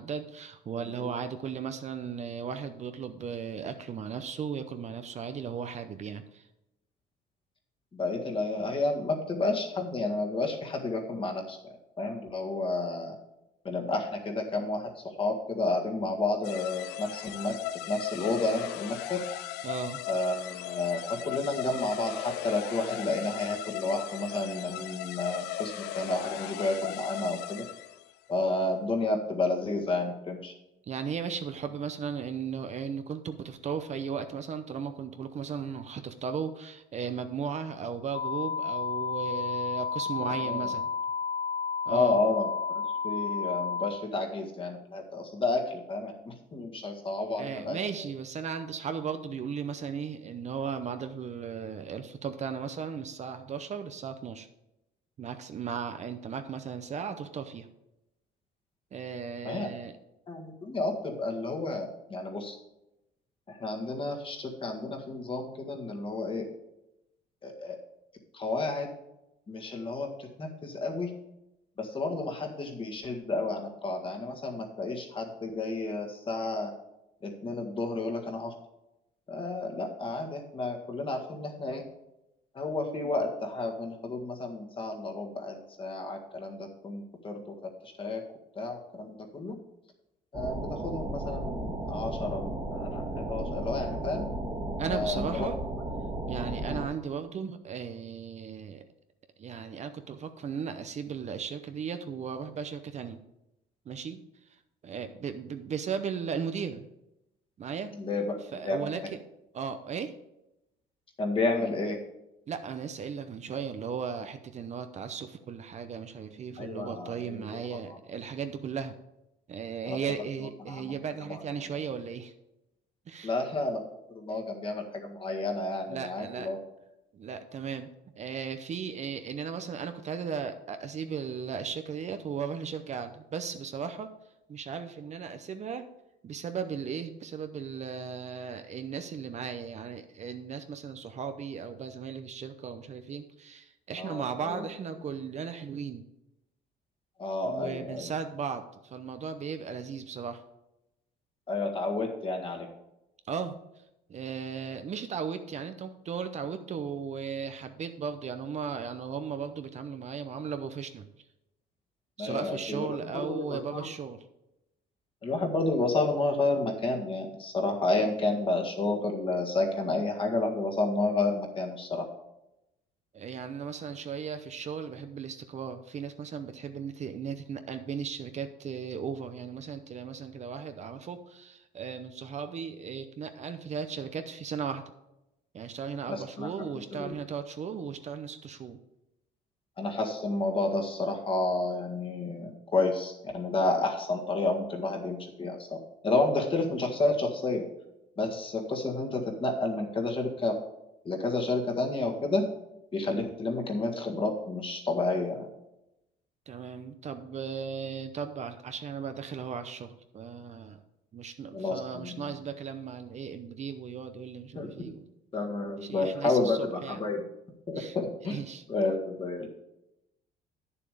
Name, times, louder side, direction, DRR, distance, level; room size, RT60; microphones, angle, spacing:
voice 1, 0.0-6.5 19.6-20.0 30.8-40.9 41.9-42.2 47.4-54.5 55.2-57.7 58.9-60.0 94.8-95.6 96.3-98.8 99.4-103.2 103.9-104.2 104.8-106.9 107.6-107.9 108.5-109.2 109.5-110.1 112.5-119.0 119.5-122.3 123.1-123.3 125.9-126.5 127.1-127.9 128.2-134.1 134.5-135.8 136.2-146.0 147.4-150.4 153.2-153.5 154.1-161.1 162.2-164.2 173.1-184.8 185.5-188.8 206.5-210.8 211.1-215.1 215.8-217.0 217.7-218.0 218.2-218.6, right 6 dB, 40° right, 9 dB, 0.7 m, -36 dB
voice 2, 0.8-1.1 7.9-11.6 12.0-13.1 13.6-17.5 17.9-19.2 20.1-27.6 28.3-30.5 40.1-40.6 41.9-42.5 43.0-47.8 59.4-59.7 60.3-62.5 63.5-66.5 67.4-67.8 68.3-68.9 69.5-71.1 71.8-76.7 77.2-78.5 79.3-81.8 82.5-87.5 87.8-88.2 88.5-89.5 90.3-92.4 92.7-94.2 94.9-95.5 96.6-96.8 107.9-109.1 111.2-112.0 116.6-117.4 119.9-120.0 120.7-120.9 123.2-123.8 124.1-126.6 144.0-144.6 147.2-148.1 151.5-152.7 162.2-162.9 163.1-163.9 165.2-172.0 186.1-186.5 186.9-187.1 189.8-195.8 196.0-197.6 198.2-200.5 201.0-202.4 202.9-205.5 211.5-212.2 214.5-214.7 215.3-217.2 217.7-218.4 218.7-219.5, left 2 dB, 30° left, 2 dB, 1.7 m, -31 dB
sound 1, 16.4-28.1, left 13 dB, 80° left, 0.4 m, -38 dB
sound 2, 38.1-43.9, left 6 dB, 50° left, 2.3 m, -31 dB
sound 3, 90.3-96.9, right 2 dB, 25° right, 1.7 m, -34 dB
9.3 x 7.1 x 5.0 m, 0.89 s
cardioid pair, 110°, 17 cm